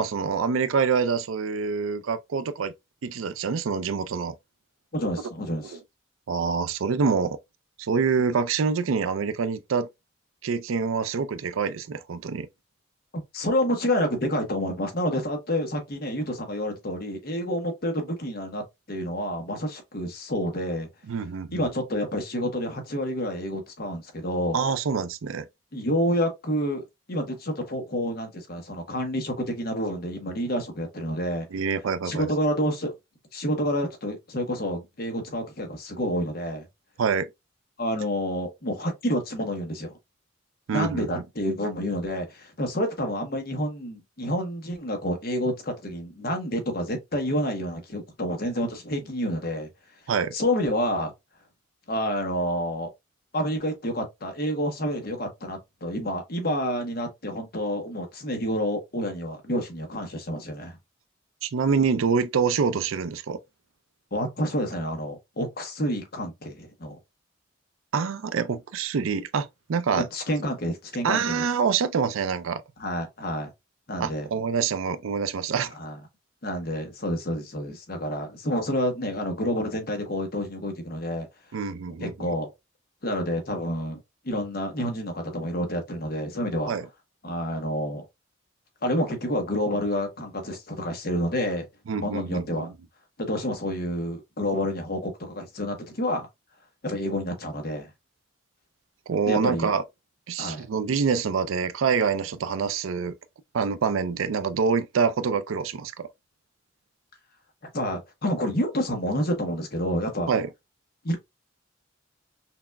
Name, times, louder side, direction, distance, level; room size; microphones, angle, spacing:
voice 1, 0.0-2.7 3.0-4.3 5.7-5.8 6.3-7.4 7.8-9.9 10.4-12.5 21.1-21.7 24.5-25.5 31.5-32.3 37.0-37.3 40.7-41.2 50.1-50.3 61.4-63.4 67.9-70.1 71.0-72.6 74.0-75.7 81.5-82.3 86.7-86.9 91.9-92.7 99.1-99.8 100.3-103.1 103.5-106.1 110.3-110.5, right 5 dB, 85° right, 0.4 m, -26 dB
voice 2, 4.9-5.8 13.1-18.6 18.9-20.9 21.5-24.6 25.7-31.5 32.0-32.9 33.3-36.6 37.8-39.9 40.7-49.7 50.3-51.1 51.9-52.9 53.3-60.8 64.1-67.0 69.9-71.4 72.8-73.5 73.9-74.3 75.8-76.0 76.4-81.3 82.0-82.5 83.0-84.0 84.2-86.7 87.2-88.1 88.8-91.7 92.0-92.7 93.2-96.3 96.8-97.9 99.2-99.7 100.4-100.6 107.7-110.3 111.0-111.2, equal, 50° left, 1.0 m, -29 dB
5.7 x 2.3 x 2.2 m
head